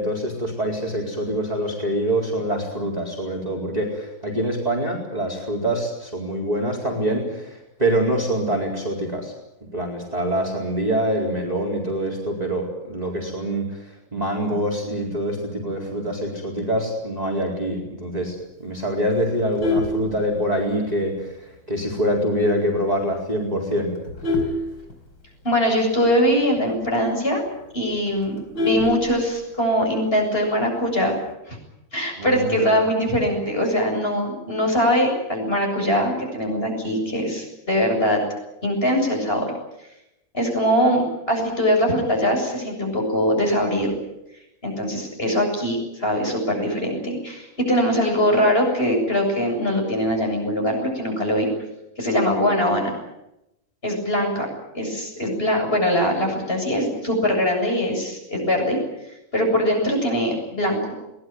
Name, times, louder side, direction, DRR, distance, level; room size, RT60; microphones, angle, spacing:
voice 1, 0.0-9.3 9.7-23.9 32.2-32.7, equal, 20° right, -1 dB, 4.4 m, -25 dB
Vehicle horn car horn honking, 19.3-20.8 21.3-21.5 21.8-21.9 22.3-22.4 22.7-23.1 23.7-25.5 25.9-26.0 26.2-26.3 26.7-26.8 27.2-27.3 27.6-29.6 30.8-31.2, left 2 dB, 75° left, 5.1 m, -26 dB
voice 2, 25.4-27.4 27.7-31.2 31.5-31.6 31.9-38.2 38.6-39.5 40.3-43.9 44.6-51.5 52.0-52.9 53.8-54.5 54.7-58.8 59.3-60.9, equal, 30° left, 1 dB, 7.9 m, -22 dB
22.5 x 19.5 x 9.5 m, 0.90 s
omnidirectional pair, 2.1 m